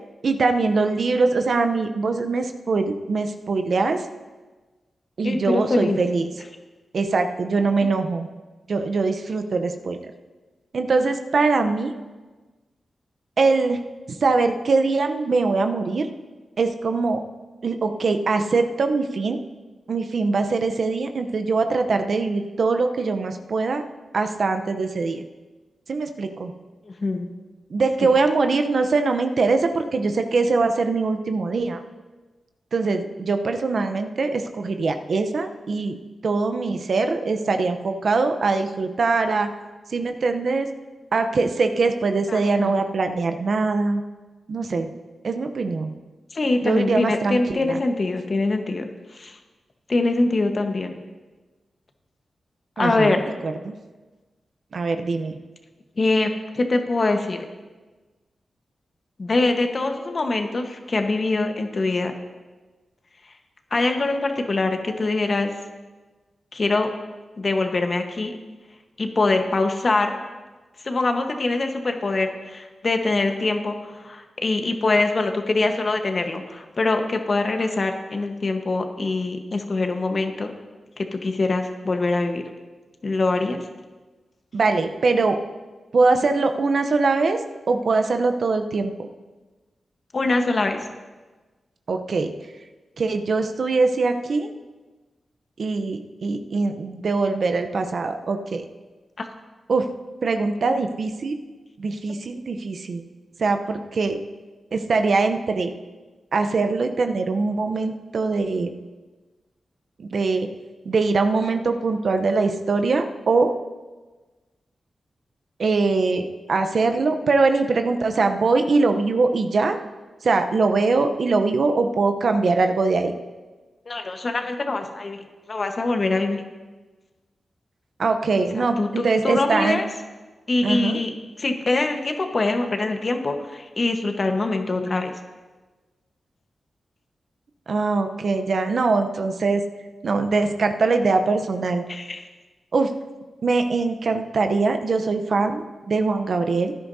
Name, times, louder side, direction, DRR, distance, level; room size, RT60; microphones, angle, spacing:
voice 1, 0.2-4.0 5.2-6.3 6.9-8.3 8.7-10.0 10.7-11.9 13.4-13.8 14.2-16.1 16.6-17.2 17.6-19.4 19.9-23.8 24.1-25.3 25.9-26.5 27.7-31.8 32.7-36.0 36.2-39.5 39.9-40.7 41.1-44.0 44.5-44.9 45.2-45.9 46.6-47.8 52.8-53.7 54.7-55.4 84.5-85.4 85.9-87.4 87.7-88.9 91.9-92.3 93.0-94.5 95.6-98.6 99.7-99.9 100.2-101.4 101.8-103.0 103.4-104.2 104.7-105.7 106.3-108.7 110.0-110.5 110.8-113.5 115.6-119.8 120.2-123.1 128.0-129.8 130.6-131.0 137.7-139.6 140.0-141.9 142.7-142.9 143.4-146.7, right 3 dB, 70° right, 6 dB, 0.8 m, -22 dB
voice 2, 5.2-6.0 26.9-27.3 28.0-28.1 42.3-42.7 46.3-48.9 49.1-49.4 49.9-51.0 52.8-53.2 56.0-57.4 59.2-62.1 63.7-65.5 66.5-66.9 67.4-68.3 69.0-70.2 70.8-80.5 81.0-82.4 83.0-83.6 90.1-90.8 99.2-99.3 123.9-125.2 125.5-126.4 128.5-129.9 130.5-131.1 131.4-135.1 141.9-142.3, left 2 dB, 55° left, 5 dB, 1.2 m, -23 dB
16.0 x 10.0 x 2.7 m, 1.3 s
cardioid pair, 45°, 0 cm